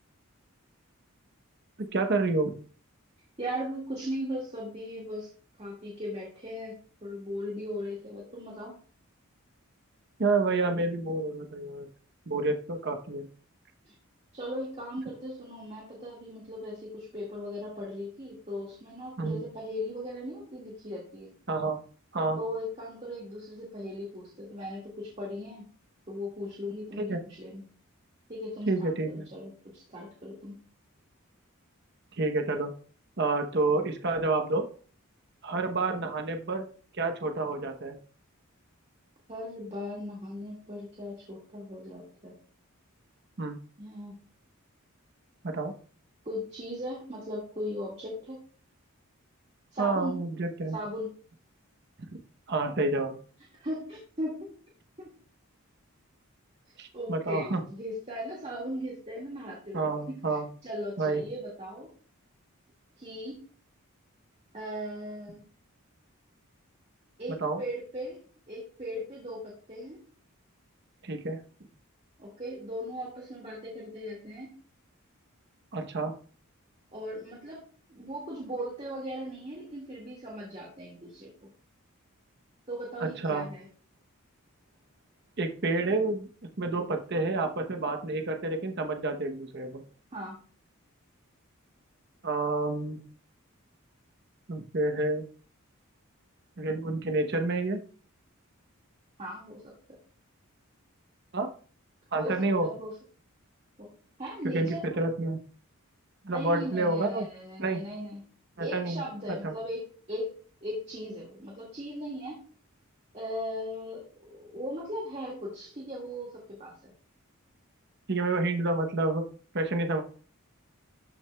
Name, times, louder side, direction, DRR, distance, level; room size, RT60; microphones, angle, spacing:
voice 1, 1.8-2.5 10.2-11.9 12.3-13.3 19.2-19.4 21.5-21.8 22.1-22.4 27.0-27.2 28.7-29.2 32.2-32.7 33.2-34.6 35.4-36.7 36.9-38.0 43.4-43.6 45.4-45.7 49.8-50.8 52.5-53.2 56.8-57.6 59.7-60.5 61.0-61.2 67.4-67.6 71.0-71.4 75.7-76.1 83.0-83.5 85.4-86.3 86.6-89.8 92.2-93.0 94.5-95.2 96.6-97.8 101.3-101.5 102.1-102.7 104.5-105.4 106.2-107.3 107.6-107.8 108.6-109.0 109.4-109.5 118.1-119.2 119.5-120.0, right 3 dB, 50° right, 5 dB, 0.9 m, -29 dB
voice 2, 3.4-5.3 5.6-6.7 7.0-8.8 13.9-14.0 14.3-21.3 22.3-25.6 26.1-27.6 28.3-30.6 39.3-42.3 43.8-44.1 46.2-48.4 49.7-50.2 50.7-51.2 53.5-54.5 55.0-55.1 56.9-61.9 63.0-63.4 64.5-65.4 67.2-68.2 68.5-70.0 72.2-74.6 76.9-77.6 77.9-81.5 82.7-83.7 90.1-90.4 99.2-99.7 102.1-102.9 103.8-103.9 104.2-105.0 106.3-108.2 108.6-110.4 110.6-112.4 113.1-116.9, equal, 30° right, -4 dB, 1.9 m, -38 dB
12.5 x 5.9 x 2.3 m, 0.42 s
head